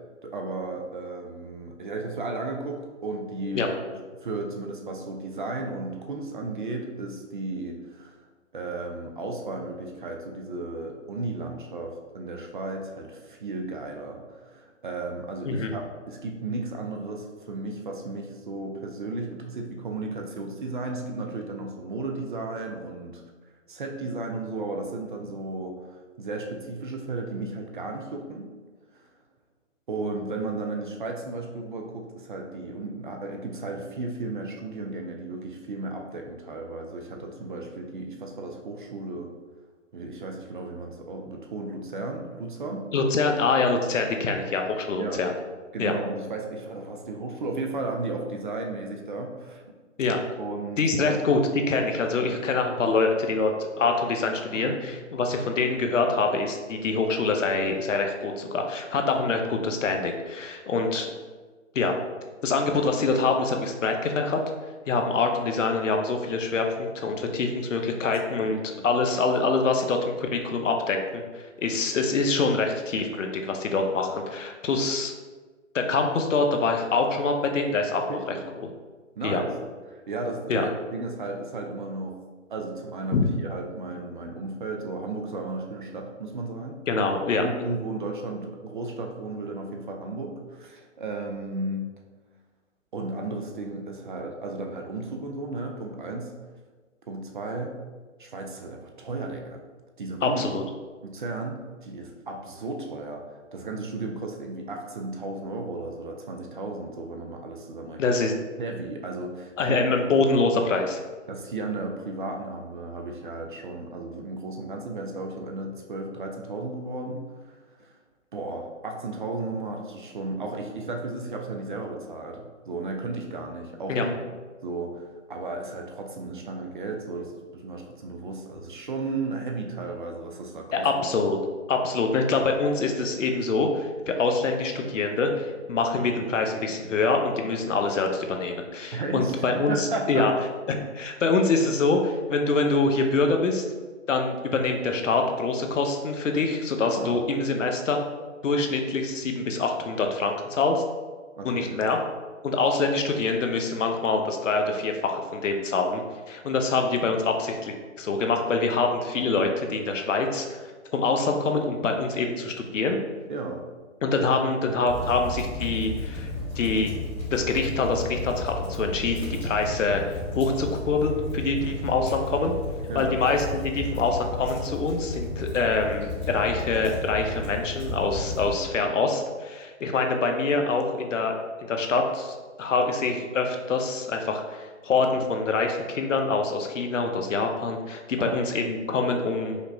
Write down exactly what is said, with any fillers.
Aber, ähm, ja, ich habe es mir alle angeguckt und die Ja. für zumindest was so Design und Kunst angeht, ist die, ähm, Auswahlmöglichkeit, so diese Unilandschaft in der Schweiz halt viel geiler. Ähm, also ich habe, Mhm. es gibt nichts anderes für mich, was mich so persönlich interessiert wie Kommunikationsdesign. Es gibt natürlich dann noch so Modedesign und Setdesign und so, aber das sind dann so sehr spezifische Felder, die mich halt gar nicht jucken. Und wenn man dann in die Schweiz zum Beispiel rüber guckt, ist halt die, da gibt es halt viel, viel mehr Studiengänge, die wirklich viel mehr abdecken teilweise. Ich hatte zum Beispiel die, ich, was war das, Hochschule, ich weiß nicht genau, wie man es auch betont, Luzern, Luzern? Luzern, ah ja, Luzern, die kenne ich, ja, Hochschule Ja, Luzern. Ja, genau. Und ich weiß nicht, was die Hochschule, auf jeden Fall haben die auch designmäßig da. ja. Die Und ist recht äh, gut, die kenne ich. Also ich kenne auch ein paar Leute, die dort Art und Design studieren. Und was ich von denen gehört habe, ist, die, die Hochschule sei, sei recht gut sogar. Hat auch ein recht gutes Standing. Und ja, das Angebot, was sie dort haben, ist ein bisschen breit gefächert. Die haben Art und Design und die haben so viele Schwerpunkte und Vertiefungsmöglichkeiten und alles, alles, alles was sie dort im Curriculum abdecken, ist, es ist schon recht tiefgründig, was die dort machen. Plus der Campus dort, da war ich auch schon mal bei denen, der ist auch noch recht cool. Ja, nice. Ja, das ja, Ding ist halt, ist halt immer noch, also zum einen habe ich hier halt mein, mein Umfeld, so Hamburg ist einfach eine schöne Stadt, muss man sagen. genau, Wenn man ja. irgendwo in Deutschland Großstadt wohnen will, dann auf jeden Fall Hamburg. Ähm, und anderes Ding ist halt, also dann halt Umzug und so, ne? Punkt eins. Punkt zwei, Schweiz ist halt einfach teuer, Digga. Diese Uni, Absolut. Luzern, die ist absurd teuer. Das ganze Studium kostet irgendwie achtzehntausend Euro oder so, oder zwanzigtausend, so, wenn man mal alles zusammenrechnet. Das Das ist ist heavy. Also ein, ein bodenloser Preis. das hier an der privaten habe, habe ich halt schon, also im Großen und Ganzen wäre es, glaube ich, am Ende zwölftausend, dreizehntausend geworden. Boah, achtzehntausend Nummer, das ist schon, auch ich, ich sag, wie es ist, ich habe es ja nicht selber bezahlt. So, ne, könnte ich gar nicht, auch Ja, nicht. So, aber es ist halt trotzdem eine Stange Geld, so, das ist mir trotzdem bewusst. Also es ist schon heavy teilweise, was das da ja, kostet. absolut, absolut. Und ich glaube, bei uns ist es eben so, für ausländische Studierende machen wir den Preis ein bisschen höher und die müssen alles selbst übernehmen. Und Ehrlich? bei uns, ja, bei uns ist es so, wenn du, wenn du hier Bürger bist, dann übernimmt der Staat große Kosten für dich, sodass du im Semester durchschnittlich siebenhundert bis achthundert Franken zahlst und Okay. nicht mehr. Und ausländische Studierende müssen manchmal das drei- oder vierfache von dem zahlen. Und das haben die bei uns absichtlich so gemacht, weil wir haben viele Leute, die in der Schweiz vom Ausland kommen, um bei uns eben zu studieren. Ja, Und dann haben, dann haben, haben sich die, die, das Gericht, hat- das Gericht hat sich auch dazu entschieden, die Preise hochzukurbeln für die, die vom Ausland kommen. Weil die ja, meisten, die, die vom Ausland kommen zu uns, sind ähm, reiche, reiche Menschen aus, aus Fernost. Ich meine, bei mir auch in der, in der Stadt habe ich öfters einfach Horden von reichen Kindern aus, aus China und aus Japan, die bei uns eben kommen, um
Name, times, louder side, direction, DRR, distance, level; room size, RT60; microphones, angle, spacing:
voice 1, 0.2-8.2 8.5-23.2 23.7-28.5 28.9-29.1 29.9-39.3 39.9-42.9 45.0-45.2 45.7-49.6 50.4-51.2 54.5-54.8 68.4-68.9 78.1-78.5 79.2-79.5 79.9-82.2 82.5-91.9 92.9-96.3 97.1-97.7 98.2-99.6 100.0-100.6 101.0-108.0 108.6-109.8 111.3-118.0 118.3-124.1 124.6-130.9 138.9-140.3 147.0-147.2 151.3-151.8 163.3-163.7 172.9-173.2 178.3-179.0 188.2-188.4, right 2 dB, 40° right, 2 dB, 0.4 m, -34 dB
voice 2, 42.9-45.3 45.8-45.9 50.0-50.2 50.8-51.4 51.7-53.5 53.8-61.1 61.7-62.0 62.4-64.4 64.9-75.1 75.7-78.2 79.2-79.4 80.5-80.6 83.1-83.3 86.9-87.4 100.2-100.6 108.0-108.4 109.6-111.0 123.9-124.1 130.7-131.4 131.7-140.3 140.7-143.6 144.1-148.0 148.4-150.8 151.4-152.0 152.4-160.6 160.9-163.0 164.0-166.3 166.6-166.9 167.3-170.0 170.3-172.5 172.9-181.3 181.6-189.6, left 3 dB, 75° left, 4 dB, 0.6 m, -25 dB
sound 1, 164.9-178.5, left 2 dB, 5° left, 0.7 m, -33 dB
5.0 x 2.1 x 2.6 m, 1.4 s
figure-of-eight pair, 135°, 38 cm